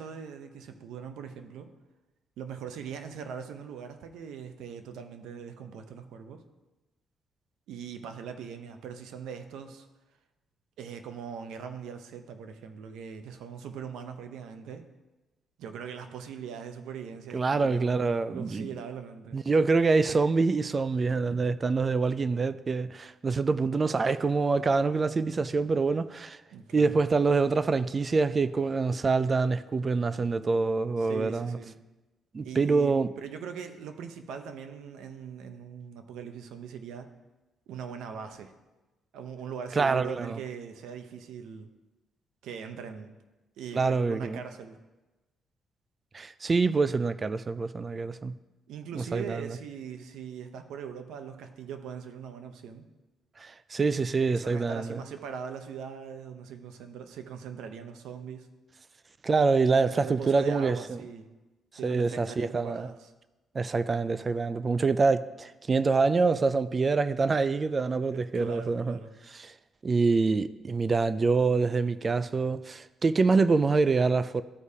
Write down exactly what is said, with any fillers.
de, de que se pudran, por ejemplo, lo mejor sería encerrarse en un lugar hasta que esté totalmente descompuestos los cuerpos y pase la epidemia. Pero si son de estos, eh, como en Guerra Mundial Z, por ejemplo, que, que son superhumanos prácticamente, yo creo que las posibilidades de supervivencia Claro, disminuyen claro. considerablemente. Yo creo que hay zombies y zombies, ¿entendés? Están los de Walking Dead, que a cierto punto no sabes cómo acabaron con la civilización, pero bueno. Y después están los de otras franquicias que co- saltan, escupen, hacen de todo, Sí, sí, ¿verdad? sí. Y, Pero, pero yo creo que lo principal también en, en un apocalipsis zombie sería una buena base, un, un lugar claro, seguro en el claro. que sea difícil que entren. Y, por Claro, ejemplo, una que- cárcel. sí, puede ser una cárcel, puede ser una cárcel. Inclusive Exactamente. si, si estás por Europa, los castillos pueden ser una buena opción. Sí, sí, sí, Que son estar así más exactamente. separadas de las ciudades, donde se concentra- se concentrarían los zombies. Claro, y la Tener pozos infraestructura de como que agua se, así, sí, se con defensas ya desasía. preparadas. Exactamente, exactamente. Por mucho que tenga quinientos años, o sea, son piedras que están ahí que te van a proteger. O Claro, sea. claro. Y, y mira, yo desde mi caso, ¿qué, qué más le podemos agregar a la forma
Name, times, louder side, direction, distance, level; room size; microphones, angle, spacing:
voice 1, 0.0-1.7 2.4-6.4 7.7-9.9 10.8-14.9 15.6-19.4 26.5-27.0 31.0-31.8 32.4-37.1 37.7-38.5 39.1-41.7 42.4-43.2 43.6-44.8 48.7-52.9 54.3-58.5 60.0-61.3 61.8-63.1 68.1-69.1, right 7 dB, 85° right, 0.7 m, -41 dB
voice 2, 17.3-18.7 19.3-26.4 26.7-31.6 32.3-33.1 39.8-40.4 43.7-44.4 46.1-48.3 48.9-49.6 53.4-55.0 59.2-61.0 61.8-62.9 63.5-69.0 69.3-69.5 69.8-74.4, right 4 dB, 35° right, 0.3 m, -26 dB
13.0 x 4.8 x 2.8 m
cardioid pair, 90°, 0 cm